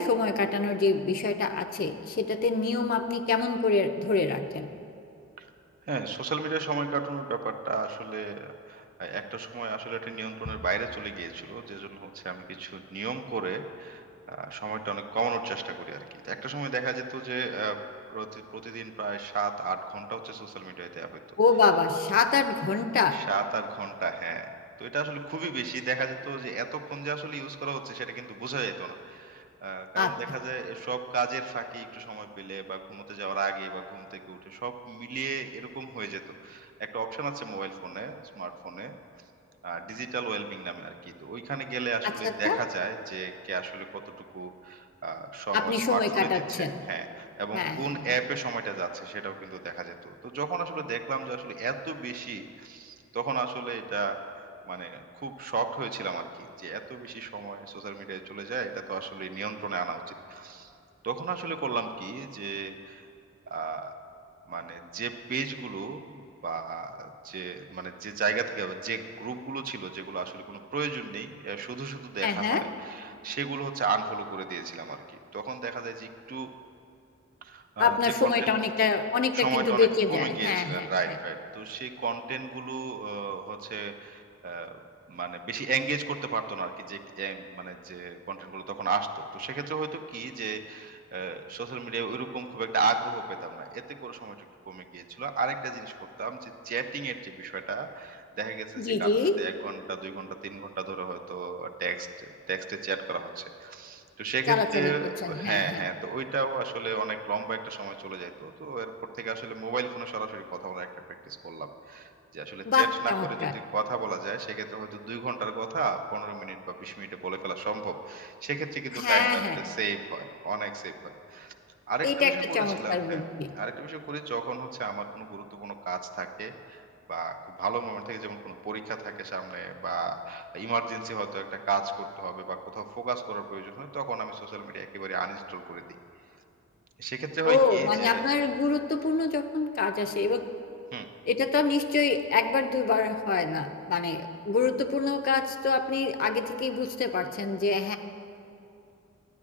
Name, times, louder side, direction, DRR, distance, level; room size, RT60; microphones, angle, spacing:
voice 1, 0.0-4.7 21.4-23.2 30.0-30.1 42.0-42.6 45.5-46.7 47.5-48.2 72.2-72.6 77.8-80.9 98.8-99.4 104.5-104.9 105.2-105.8 112.6-113.5 118.9-119.6 122.0-123.5 137.4-140.4 141.3-148.0, left 5 dB, 45° left, 9 dB, 0.4 m, -26 dB
voice 2, 5.9-17.8 18.1-21.2 23.1-24.5 24.8-39.0 39.6-54.2 54.7-60.7 61.0-63.0 63.5-63.9 64.5-75.0 75.3-76.5 77.4-78.6 79.3-84.7 85.1-95.9 96.2-99.1 99.4-108.9 109.2-110.9 111.3-121.5 121.9-123.2 123.5-126.8 127.1-135.8 137.0-138.3 140.9-141.1, right 4 dB, 45° right, 8 dB, 0.4 m, -34 dB
13.5 x 9.4 x 2.4 m, 2.7 s
head